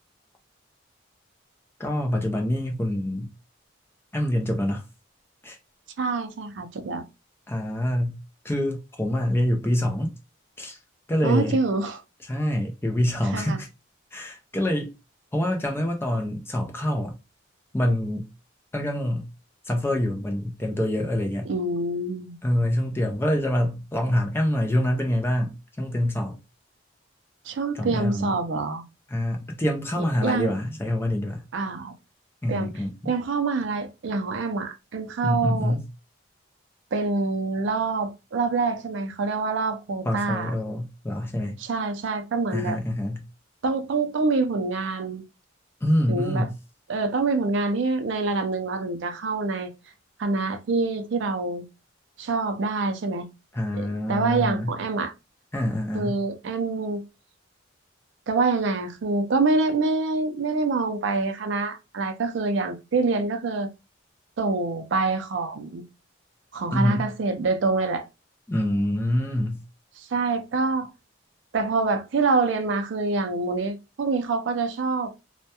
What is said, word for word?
ก็ปัจจุบันนี้คุณแอมเรียนจบแล้วเนอะใช่ใช่ค่ะจบแล้วอ่าคือผมอ่ะเรียนอยู่ปีสองก็เลอ๋อยจริงเหรอใช่อยู่ปีสอง ค่ะค่ะ ก็เลยเพราะว่าจำได้ว่าตอนสอบเข้าอ่ะมันค่อนข้างซัฟเฟอร์อยู่มันเตรียมตัวเยอะอะไรเงี้ยอืมเออช่วงเตรียมก็เลยจะมาลองถามแอมหน่อยช่วงนั้นเป็นไงบ้างช่วงเตรียมสอบช่วงของแอมเตรียมสอบเหรออ่าเตรียมเข้ามหาลัอย่างยดีกว่าใช้คำว่านี้ดีกว่าอ่าอืเตรียมมอืมอืมเตรียมเข้ามหาลัยอย่างของแอมอ่ะแอมอืเข้ามอืมอืมเป็นรอบรอบแรกใช่ไหมเขาเรียกว่ารอบโควต้าพอร์ตโฟลิโอเหรอใช่ไหมใช่ใช่ก็เหมืออ่านฮะแบบอ่าฮะต้องต้องต้องมีผลงานอืมอืมถึงแบบเออต้องมีผลงานที่ในระดับหนึ่งเราถึงจะเข้าในคณะที่ที่เราชอบได้ใช่ไหมอ่แต่าว่าอย่างของแอมอ่ะอ่าอ่าอ่าคือแอม จะว่ายังไงอะคือก็ไม่ได้ไม่ได้ไม่ได้มองไปคณะอะไรก็คืออย่างที่เรียนก็คือส่งไปของของอืมคณะเกษตรโดยตรงเลยแหละอืมใช่ก็แต่พอแบบที่เราเรียนมาคืออย่างมูนี้พวกนี้เขาก็จะชอบ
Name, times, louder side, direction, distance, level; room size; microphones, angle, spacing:
voice 1, 1.8-3.3 4.1-4.8 5.4-5.6 7.5-8.2 8.4-10.1 10.6-10.8 11.1-11.6 12.3-13.7 14.1-14.9 15.3-17.2 17.7-18.3 18.7-19.3 19.7-21.5 22.4-26.4 27.7-28.3 29.1-31.4 32.4-33.1 35.2-35.9 40.0-41.6 42.5-43.2 45.8-46.5 53.5-54.7 55.5-56.2 66.7-67.0 68.5-69.6, left 1 dB, 10° left, 0.4 m, -26 dB
voice 2, 6.0-7.0 11.2-12.0 13.3-13.6 21.5-22.4 27.5-28.8 30.2-30.5 31.5-31.9 32.5-32.7 33.0-35.7 36.9-40.5 41.6-42.8 43.6-45.2 46.1-46.5 46.9-49.7 50.2-51.6 52.2-53.3 53.8-55.1 55.9-57.0 58.3-63.7 64.4-65.8 66.5-68.0 70.0-70.9 71.5-75.1, right 3 dB, 65° right, 0.4 m, -26 dB
2.2 x 2.1 x 2.7 m
head